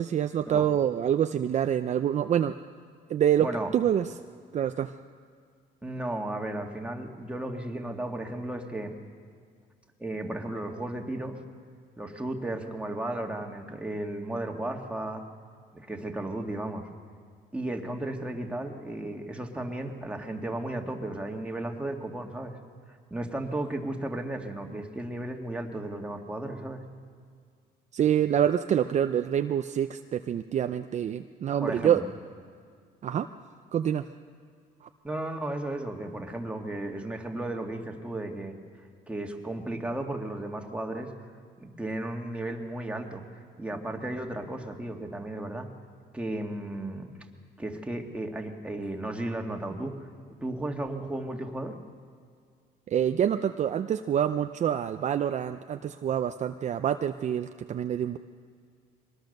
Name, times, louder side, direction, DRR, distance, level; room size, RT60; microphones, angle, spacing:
voice 1, 0.0-2.5 3.1-3.5 3.7-4.1 4.5-4.9 27.9-32.0 33.0-33.3 33.7-34.0 52.9-58.2, right 9 dB, 45° right, 8 dB, 0.6 m, -26 dB
voice 2, 3.4-3.7 5.8-8.9 10.0-11.4 12.0-15.2 15.7-16.9 17.5-22.6 23.1-26.8 31.6-32.1 35.0-38.5 39.1-41.1 41.6-45.7 46.1-47.1 47.6-50.1 50.4-51.7, right 1 dB, 5° right, 2 dB, 2.1 m, -34 dB
23.0 x 19.5 x 6.6 m, 2.1 s
cardioid pair, 110°, 17 cm